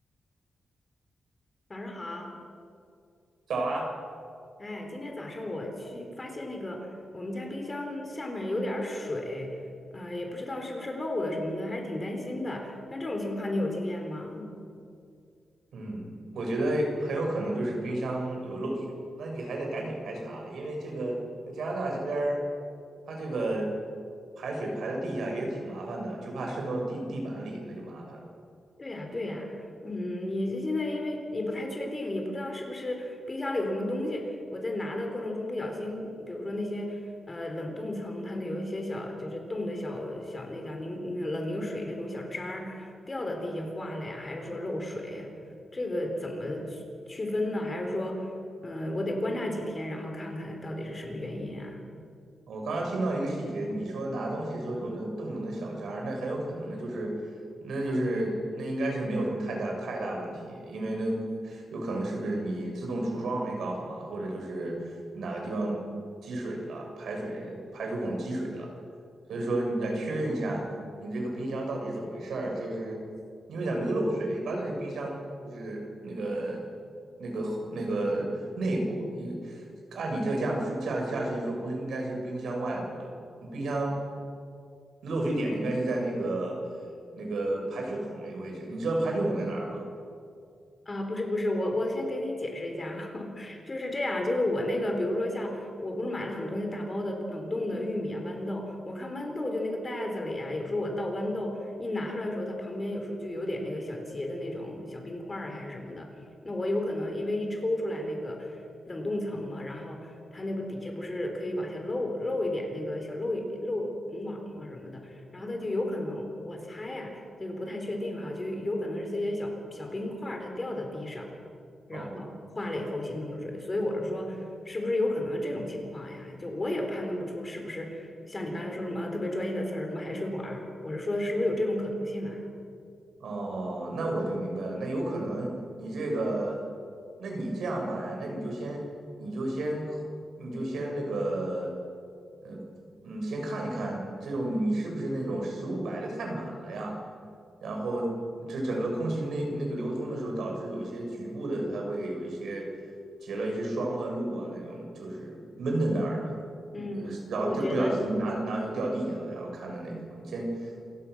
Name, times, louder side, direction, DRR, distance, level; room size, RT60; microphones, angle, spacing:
voice 1, 1.7-2.3 4.6-6.9 7.1-9.5 9.9-14.5 28.8-29.6 29.8-45.3 45.7-48.3 48.6-51.8 90.9-106.1 106.4-108.6 108.9-121.3 121.9-122.3 122.6-132.4 156.7-157.9, left 1 dB, 25° left, 3 dB, 3.9 m, -33 dB
voice 2, 3.5-3.8 15.7-21.2 21.5-22.4 23.1-23.7 24.4-28.2 52.5-57.1 57.6-61.2 61.4-65.8 66.2-68.7 69.3-70.6 71.0-73.0 73.5-76.6 77.2-78.3 78.6-79.6 79.9-83.1 83.4-83.9 85.0-86.6 87.1-89.9 121.9-122.2 133.2-135.5 135.8-136.6 137.2-138.8 139.2-140.0 140.4-141.7 142.4-142.6 143.0-147.0 147.6-148.1 148.4-152.7 153.2-156.4 156.7-160.8, right 1 dB, 75° right, 0 dB, 6.0 m, -32 dB
27.5 x 16.0 x 6.3 m, 2.3 s
wide cardioid pair, 125°, 0 cm